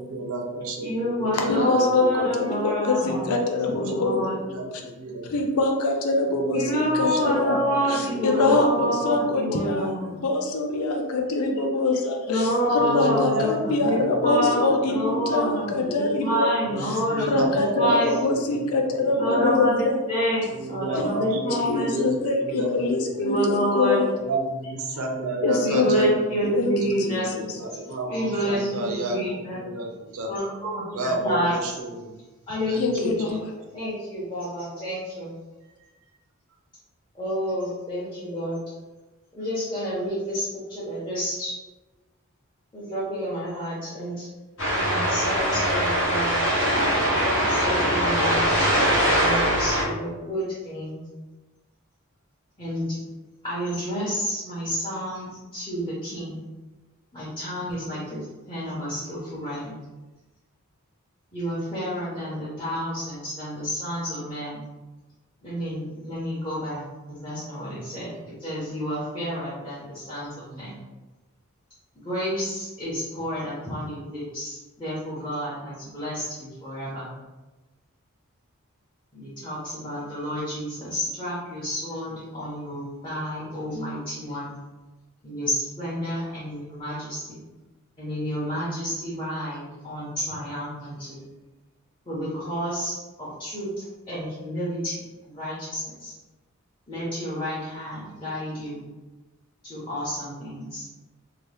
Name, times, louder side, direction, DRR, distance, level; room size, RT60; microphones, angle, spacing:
voice 1, 0.0-2.2 3.1-5.3 6.3-9.6 12.8-16.1 16.7-19.6 20.5-23.1 24.2-30.3 30.9-32.1 32.7-33.4, right 2 dB, 75° right, 1 dB, 0.6 m, -32 dB
voice 2, 0.8-3.3 3.7-4.3 6.5-10.2 12.3-18.1 19.2-21.9 23.2-24.0 25.6-27.3 28.1-29.6 30.3-31.6 32.5-33.3 33.7-35.3 37.2-38.6 39.3-41.5 42.7-44.3 44.7-46.4 47.5-51.0 52.6-52.9 53.4-56.4 57.1-58.2 58.5-59.7 61.3-64.6 65.4-66.8 67.1-68.1 68.4-70.8 72.0-77.1 79.1-84.5 85.2-87.4 88.0-91.2 92.1-92.9 93.2-95.0 95.3-96.1 96.9-98.8 99.7-100.9, equal, 25° left, -11 dB, 0.8 m, -29 dB
voice 3, 1.3-4.4 5.3-7.6 7.8-20.0 21.0-24.2 25.4-26.1 26.5-27.6 32.7-33.5, left 3 dB, 85° left, 2 dB, 0.4 m, -24 dB
sound 1, 44.6-49.8, equal, 60° left, 0.9 m, -22 dB
2.9 x 2.2 x 3.3 m, 1.1 s
head